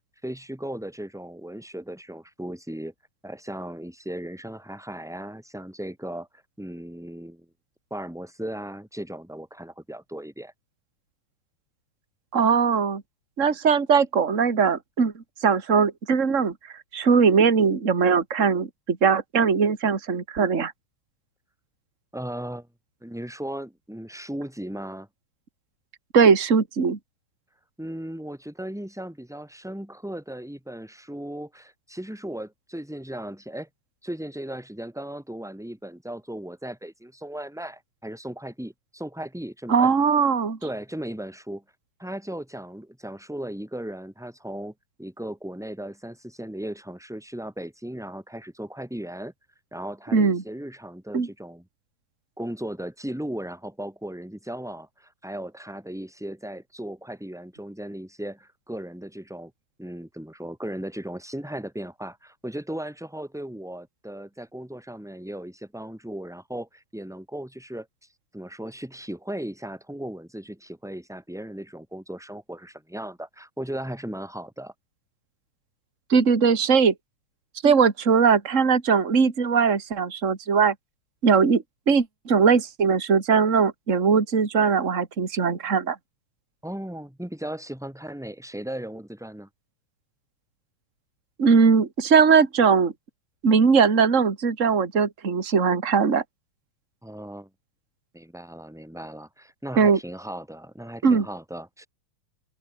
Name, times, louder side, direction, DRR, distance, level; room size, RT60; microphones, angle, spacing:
voice 1, 0.2-2.9 3.2-6.3 6.6-7.5 7.9-10.5 22.1-22.7 23.0-25.1 27.8-33.7 34.0-39.9 40.6-41.6 42.0-49.3 49.7-51.6 52.4-59.5 59.8-67.9 68.3-74.7 86.6-89.5 97.0-97.5 98.1-101.9, right 1 dB, ahead, 6.4 m, -36 dB
voice 2, 12.3-13.0 13.4-16.5 16.9-20.7 26.1-27.0 39.7-40.6 50.1-50.4 51.1-51.3 76.1-76.9 77.6-80.7 81.2-86.0 91.4-92.9 93.4-96.2 99.8-100.0 101.0-101.3, right 5 dB, 25° right, 2.6 m, -20 dB
open air
omnidirectional pair, 3.4 m